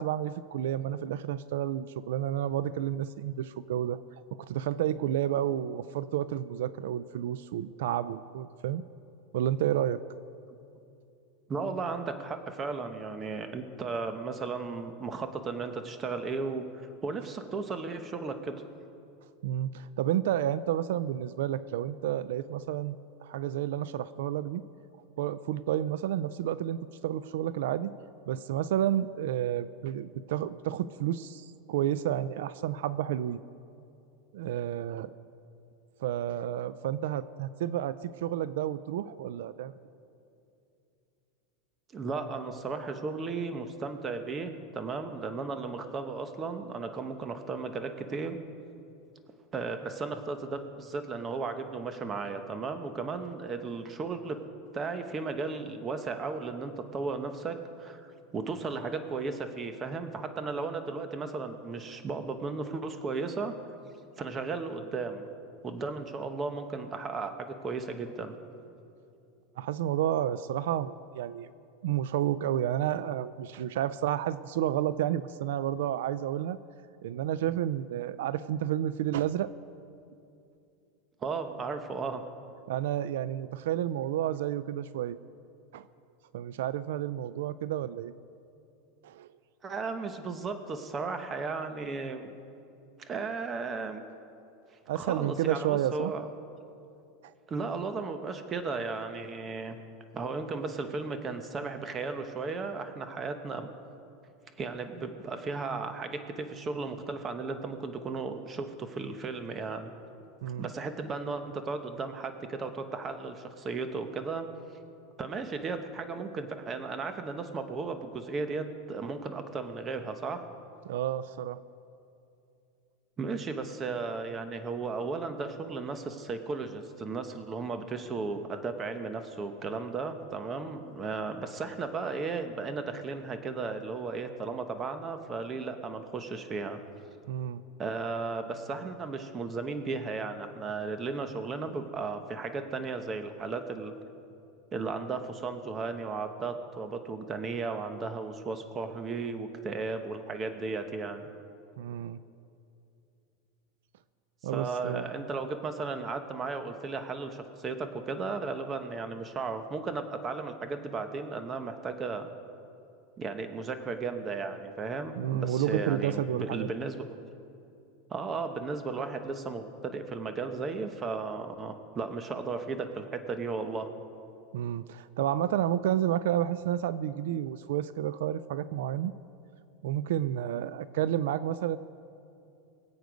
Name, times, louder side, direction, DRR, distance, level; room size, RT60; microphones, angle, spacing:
voice 1, 0.0-4.0 4.5-8.8 9.3-10.0 19.4-24.6 25.2-26.8 27.0-27.9 28.3-33.4 34.3-35.1 36.0-39.7 69.6-71.5 71.8-76.6 77.0-79.5 82.7-85.2 85.7-85.9 86.3-88.1 89.0-89.3 94.9-96.1 110.4-110.7 120.9-121.6 137.3-137.6 151.8-152.2 154.4-155.0 165.2-166.7 174.5-179.1 179.8-181.8, right 11 dB, 80° right, 16 dB, 0.4 m, -30 dB
voice 2, 11.5-18.6 41.9-48.4 49.5-54.4 54.7-58.0 58.3-63.5 64.2-65.3 65.6-68.3 81.2-82.2 89.6-92.3 93.0-94.0 94.9-96.3 97.5-99.8 100.1-103.7 104.6-109.9 110.6-114.5 115.2-120.4 123.2-136.8 137.8-143.9 144.7-151.3 154.5-162.3 163.2-167.1 168.1-173.9, right 4 dB, 20° right, 8 dB, 1.0 m, -35 dB
23.0 x 7.9 x 5.2 m, 2.6 s
supercardioid pair, 150°, 0 cm